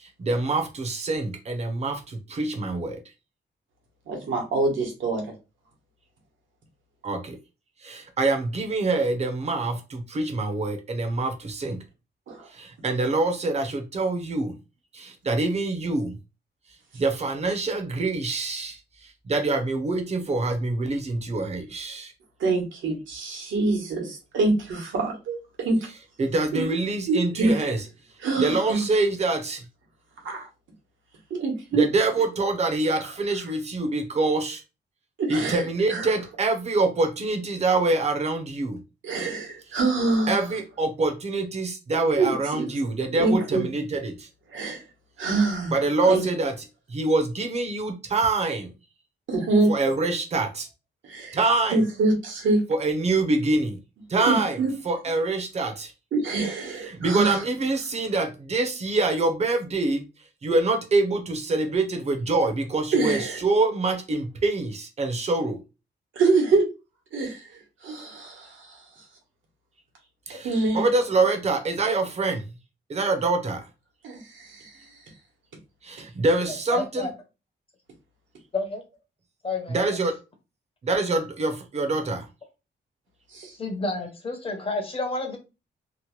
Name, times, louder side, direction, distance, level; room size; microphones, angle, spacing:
voice 1, 0.0-3.0 7.0-7.4 7.8-11.8 12.5-14.6 14.9-16.2 16.9-22.1 26.2-27.8 28.4-29.6 31.7-34.6 35.3-38.8 40.3-44.3 45.7-46.5 46.9-48.7 49.7-50.7 51.3-51.8 52.7-53.8 54.1-54.6 54.8-55.9 56.9-60.1 60.4-65.6 70.3-72.4 72.9-73.7 75.8-77.1 79.7-80.2 80.8-82.3, right 3 dB, 35° right, 0.6 m, -25 dB
voice 2, 4.1-5.3 12.3-12.5 22.4-25.9 26.5-26.7 27.1-27.8 28.2-28.9 30.2-30.5 31.3-31.8 33.0-33.1 35.2-35.6 35.9-36.1 39.0-40.5 42.1-42.7 43.1-43.6 44.5-44.8 45.2-45.7 46.1-46.2 49.3-49.7 51.0-51.4 51.7-52.6 54.3-54.7 56.1-57.4 62.9-63.4 66.1-66.7 67.1-67.5 67.8-69.0 70.3-70.8 74.0-75.0 83.3-83.5, right 3 dB, 85° right, 1.1 m, -25 dB
voice 3, 76.7-77.1 78.5-78.8 79.4-79.8 83.6-85.4, left 2 dB, 30° left, 0.7 m, -29 dB
2.9 x 2.1 x 3.0 m
wide cardioid pair, 165°, 19 cm